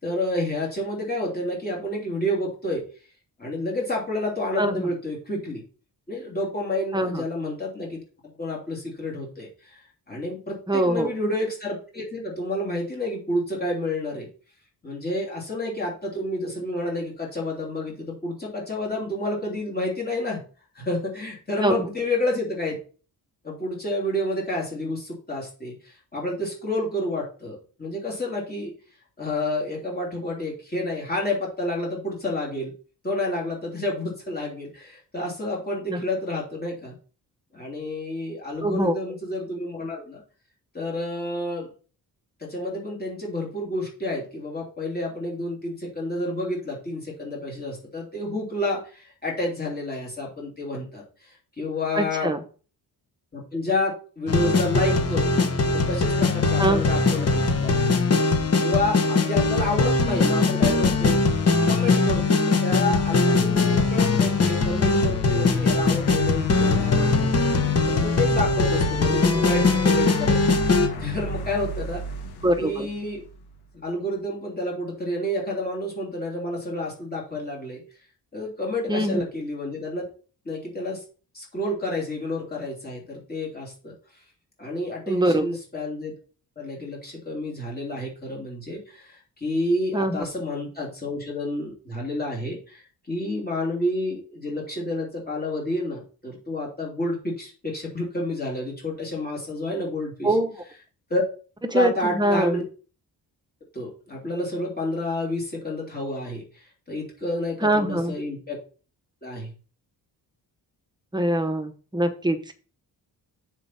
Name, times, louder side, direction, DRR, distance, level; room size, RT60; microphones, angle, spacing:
voice 1, 0.0-2.9 3.4-5.6 6.1-8.0 8.4-14.3 14.8-20.4 20.7-22.7 23.4-28.7 29.2-32.7 33.0-36.9 37.5-40.2 40.7-41.7 42.4-52.3 53.3-57.8 58.1-61.2 61.5-70.5 71.0-72.0 72.6-73.2 73.7-77.8 78.3-80.1 80.4-81.0 81.3-84.2 84.6-86.1 86.6-100.4 101.1-101.2 101.7-102.6 103.7-108.6 109.2-109.5, left 1 dB, 25° left, -3 dB, 3.1 m, -29 dB
voice 2, 4.6-4.9 6.9-7.2 10.7-11.1 21.6-21.9 35.9-36.0 38.6-38.9 51.9-52.4 56.6-56.8 72.4-72.9 78.9-79.2 85.1-85.5 89.9-90.2 100.2-100.5 101.7-102.6 107.6-108.1 111.1-112.5, right 1 dB, 10° right, 5 dB, 1.0 m, -23 dB
sound 1, 54.3-70.9, left 3 dB, 40° left, 1.2 m, -21 dB
sound 2, 63.4-73.6, left 3 dB, 85° left, 1.3 m, -32 dB
6.9 x 4.5 x 5.7 m, 0.39 s
wide cardioid pair, 130°, 38 cm